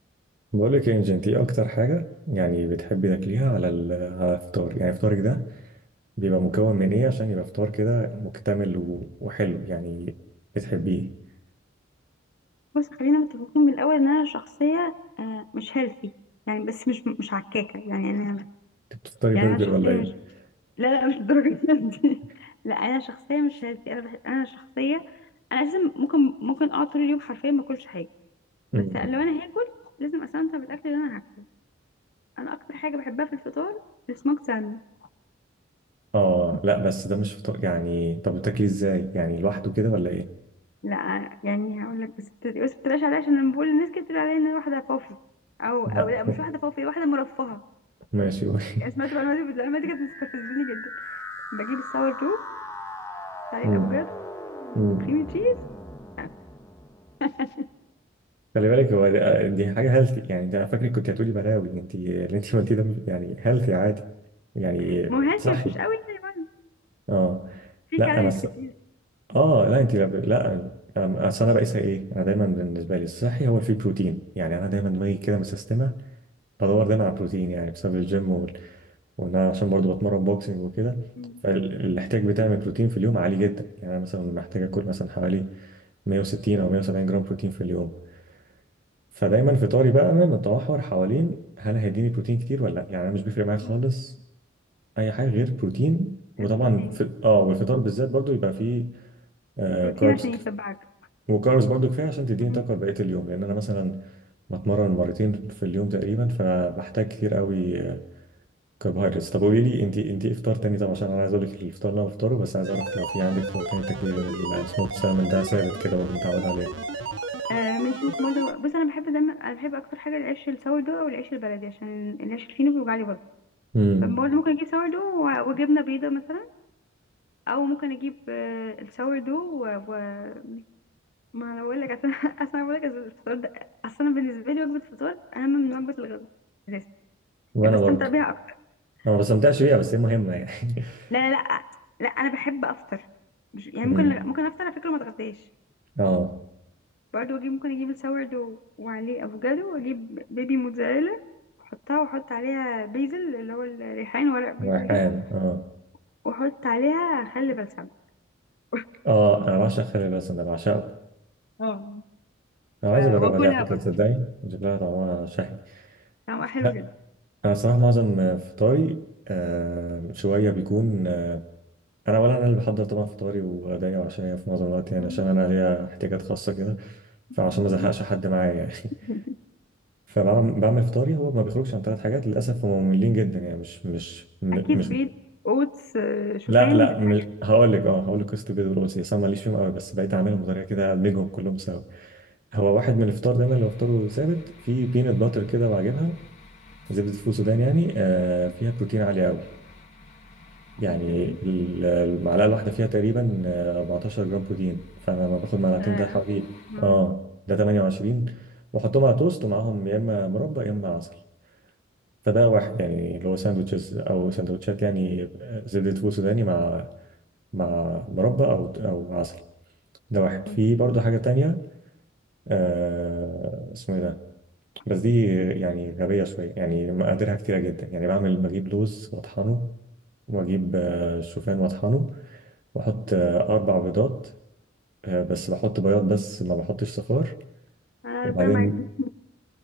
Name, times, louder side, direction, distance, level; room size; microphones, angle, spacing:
voice 1, 0.5-5.5 6.2-10.1 10.5-11.1 19.2-20.1 28.7-29.1 36.1-40.3 45.9-46.4 48.1-49.2 53.6-54.0 54.7-55.1 58.5-64.0 64.5-65.2 65.4-65.8 67.1-67.7 68.0-68.4 69.3-76.0 76.6-78.8 79.2-81.0 81.4-85.7 86.1-87.9 89.2-94.1 95.0-99.0 99.6-100.3 101.3-104.1 104.5-108.0 108.8-116.7 123.7-124.2 137.5-138.1 139.0-141.1 143.8-144.2 146.0-146.4 154.6-155.7 159.0-160.9 162.8-165.6 166.6-166.7 167.4-171.4 172.1-176.9 177.4-178.9 180.1-185.0 186.5-192.2 192.5-196.2 196.9-199.5 200.8-207.2 207.5-208.5 208.7-211.1 212.2-216.9 217.5-219.4 220.1-221.6 222.5-224.2 224.9-229.7 230.3-232.4 232.7-234.3 235.0-237.3 238.2-238.8, right 2 dB, 45° right, 1.3 m, -23 dB
voice 2, 12.7-16.1 16.5-18.5 19.3-20.1 20.8-25.1 25.5-28.1 28.7-29.7 30.0-31.4 32.4-33.8 34.1-34.8 40.8-45.2 45.6-47.6 48.8-51.2 51.5-52.4 53.5-54.1 55.1-55.6 56.2-56.3 57.2-57.7 65.1-66.5 67.9-68.3 68.6-68.7 81.2-81.4 93.6-93.8 96.8-97.0 99.8-100.8 102.5-102.6 117.5-123.2 124.0-126.5 127.5-130.6 131.3-136.3 136.7-136.8 137.6-138.3 141.1-141.6 142.0-143.1 143.5-145.4 147.1-151.2 151.6-155.0 156.2-157.9 158.7-158.8 161.6-162.0 162.9-163.8 166.3-166.9 175.0-175.2 177.5-177.9 179.0-179.4 184.7-185.1 185.4-186.9 200.9-201.4 205.8-206.2 206.7-207.0 220.5-220.6 220.8-220.9 238.0-239.1, left 3 dB, 60° left, 0.9 m, -26 dB
sound 1, 49.7-57.6, left 1 dB, 15° left, 1.6 m, -38 dB
sound 2, 112.6-118.5, right 3 dB, 80° right, 1.4 m, -32 dB
sound 3, 193.5-206.8, left 2 dB, 35° left, 2.6 m, -50 dB
28.5 x 23.5 x 5.8 m
head